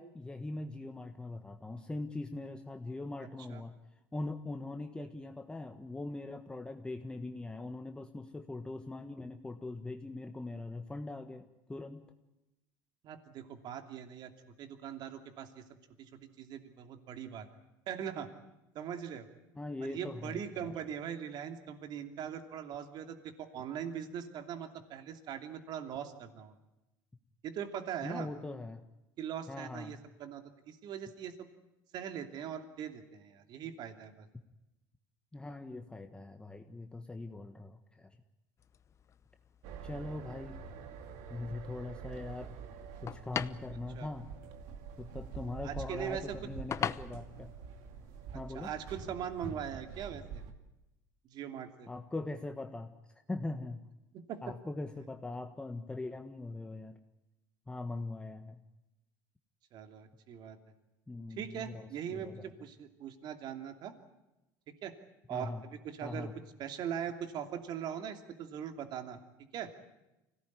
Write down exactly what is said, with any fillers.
यही मैं जियो मार्ट में बताता हूँ, सेम चीज़ मेरे साथ जियो मार्ट में अच्छा। हुआ। उन उन्होंने क्या किया पता है, वो मेरा प्रोडक्ट देखने भी नहीं आया, उन्होंने बस मुझसे फोटोज मांगी, मैंने फोटोज भेजी, मेरे को मेरा रिफंड आ गया तुरंत। हाँ, तो देखो बात ये है ना यार, छोटे दुकानदारों के पास ये सब छोटी-छोटी चीज़ें भी बहुत बड़ी बात है। है ना? समझ रहे हो? हाँ और ये ये तो है बड़ी खैर। कंपनी है भाई, रिलायंस कंपनी, इनका अगर थोड़ा लॉस भी होता है तो देखो, ऑनलाइन बिज़नेस करना मतलब पहले स्टार्टिंग में थोड़ा लॉस करना होता है। ये तुम्हें पता है हाँ ना? वो तो है। कि लॉस हाँ सहना, ये हाँ। सब करना होता है, तो इसी वजह से ये सब सह लेते हैं और दे देते हैं यार, यही फ़ायदा है बस। हाँ ये फायदा है भाई, ये तो सही बोल रहा हो खैर। चलो भाई, मुझे थोड़ा सा यार कुछ काम करना अच्छा, था, तो तब तुम्हारा आज के कॉल लिए आया तो वैसे कुछ, तभी मैंने कहा कि बात कर। हाँ अच्छा, बोलो। आज कुछ सामान मँगवाया है क्या वैसे जियो मार्ट से? आपको कैसे पता? आपको कैसे पता? आप तो अंतर्यामी हो रहे हो यार। हाँ मंगवाया है। चलो अच्छी बात है। ठीक है, यही ग्रोसरी मैं मुझे वगैरह। पूछ पूछना जानना था। ठीक है? हाँ और हाँ। कभी कुछ हाँ अगर हाँ। कुछ स्पेशल आया, कुछ ऑफर चल रहा हो ना इस पे, तो ज़रूर बताना, ठीक है?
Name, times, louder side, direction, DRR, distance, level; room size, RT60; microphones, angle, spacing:
voice 1, 0.0-3.8 4.1-12.0 19.5-20.7 28.0-28.8 29.5-30.0 35.3-38.2 39.8-40.6 41.3-42.6 43.0-44.3 45.0-47.5 48.3-48.7 51.9-53.9 54.4-57.0 57.7-58.6 61.1-62.5 65.3-65.6 66.0-66.3, left 2 dB, 10° left, 6 dB, 1.4 m, -41 dB
voice 2, 13.0-14.3 14.6-15.6 16.0-17.5 17.9-18.3 18.7-19.3 19.8-26.5 27.4-28.3 29.2-31.5 31.9-34.3 44.0-44.1 45.6-46.4 48.5-50.2 51.2-51.9 54.1-54.4 59.7-60.6 61.4-63.9 64.8-64.9 65.3-66.3 66.6-69.2 69.5-69.7, right 9 dB, 55° right, 6 dB, 2.8 m, -41 dB
sound 1, 38.6-49.4, left 8 dB, 35° left, 0.8 m, -45 dB
sound 2, 39.6-50.5, right 6 dB, 75° right, 2.6 m, -46 dB
25.0 x 17.5 x 9.8 m, 0.96 s
supercardioid pair, 110°, 9 cm